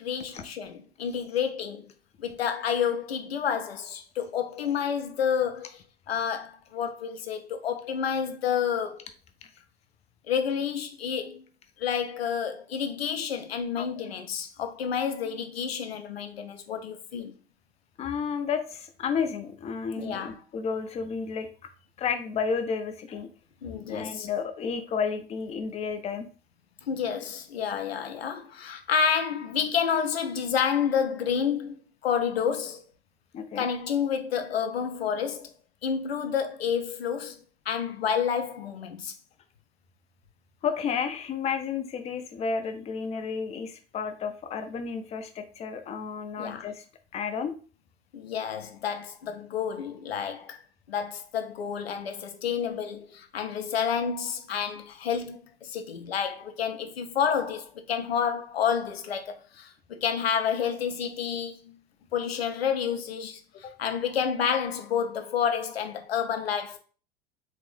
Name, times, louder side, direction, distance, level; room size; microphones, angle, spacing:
voice 1, 0.0-1.9 2.2-5.8 6.1-9.0 10.3-11.4 11.8-17.3 20.0-20.3 23.6-24.3 26.9-31.8 32.0-32.8 33.6-35.5 35.8-37.4 37.7-39.1 46.4-46.7 48.1-50.6 50.9-61.6 62.1-66.8, left 7 dB, 75° left, 0.6 m, -29 dB
voice 2, 18.0-21.5 22.0-23.3 23.9-26.3 33.3-33.7 40.6-46.8 47.1-47.5 63.6-63.7, left 6 dB, 20° left, 0.5 m, -31 dB
3.4 x 2.9 x 3.2 m
figure-of-eight pair, 80°, 31 cm